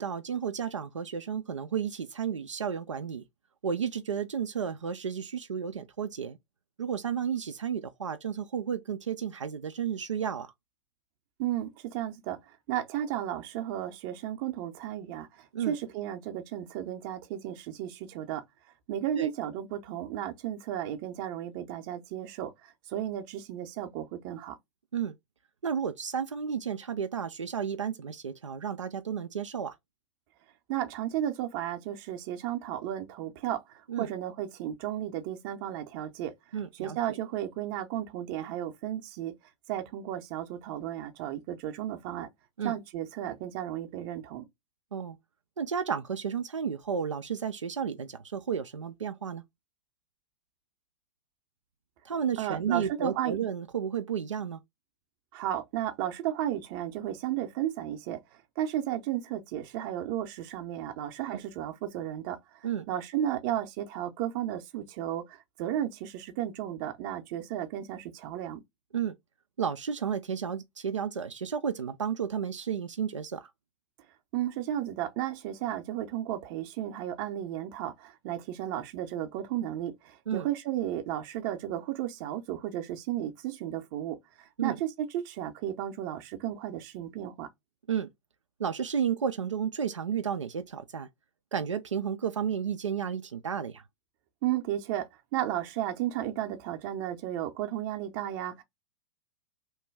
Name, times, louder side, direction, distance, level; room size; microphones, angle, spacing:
voice 1, 0.0-3.2 3.6-6.4 6.8-10.5 15.5-15.8 19.2-19.3 24.9-25.1 25.6-29.7 33.9-34.1 36.5-37.2 42.6-42.7 44.9-45.2 45.6-49.4 52.1-54.6 61.3-61.4 62.6-62.9 68.9-69.2 69.6-73.5 80.3-80.5 84.6-84.8 87.9-88.1 88.6-91.1 91.5-93.8, right 7 dB, 90° right, 0.4 m, -32 dB
voice 2, 11.4-12.4 12.7-15.3 15.7-18.4 18.9-22.5 22.9-24.6 30.7-33.6 34.0-36.3 36.8-39.3 39.7-42.3 42.6-44.5 52.4-53.4 55.3-58.2 58.6-62.4 62.9-68.6 74.3-84.2 84.6-87.5 94.4-98.6, right 12 dB, 45° right, 0.7 m, -33 dB
3.0 x 2.2 x 3.3 m
hypercardioid pair, 105°, 15 cm